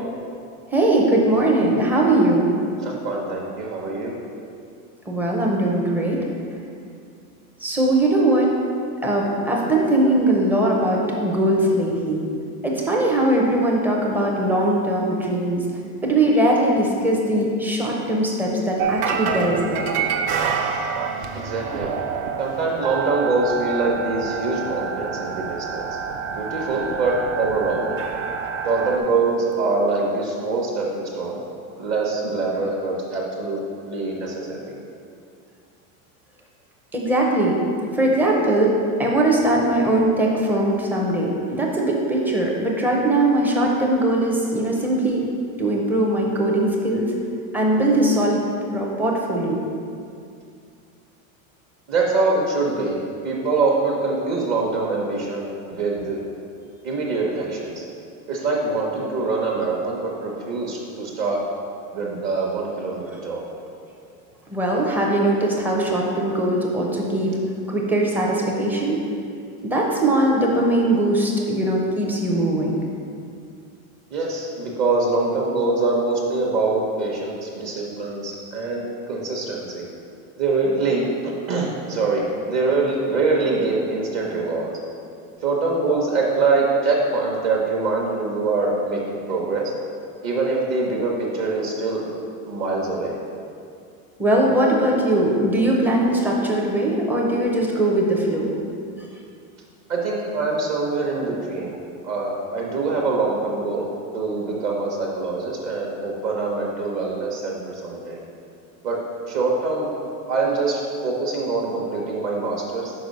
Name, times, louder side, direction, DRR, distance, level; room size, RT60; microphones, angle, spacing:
voice 1, 0.7-2.4 5.1-6.2 7.6-8.6 9.0-12.2 12.6-15.6 16.0-19.9 36.9-37.6 37.9-45.3 45.6-47.1 47.5-48.4 48.7-49.6 64.5-67.4 67.7-69.0 69.6-72.8 94.2-98.5, right 1 dB, 5° right, -2 dB, 0.4 m, -20 dB
voice 2, 2.8-4.2 21.3-21.9 22.4-26.0 26.3-28.0 28.6-31.4 31.8-33.6 33.9-34.7 51.9-53.0 53.2-56.2 56.8-57.8 58.3-61.4 61.9-63.4 74.1-79.9 80.4-84.7 85.4-89.7 90.2-92.0 92.5-93.2 99.9-101.7 102.0-103.9 104.1-108.2 108.8-109.0 109.3-109.9 110.3-112.9, right 3 dB, 40° right, -2 dB, 0.9 m, -24 dB
sound 1, 18.8-29.0, right 6 dB, 70° right, 0.7 m, -27 dB
6.0 x 4.6 x 5.2 m, 2.4 s
supercardioid pair, 160°, 41 cm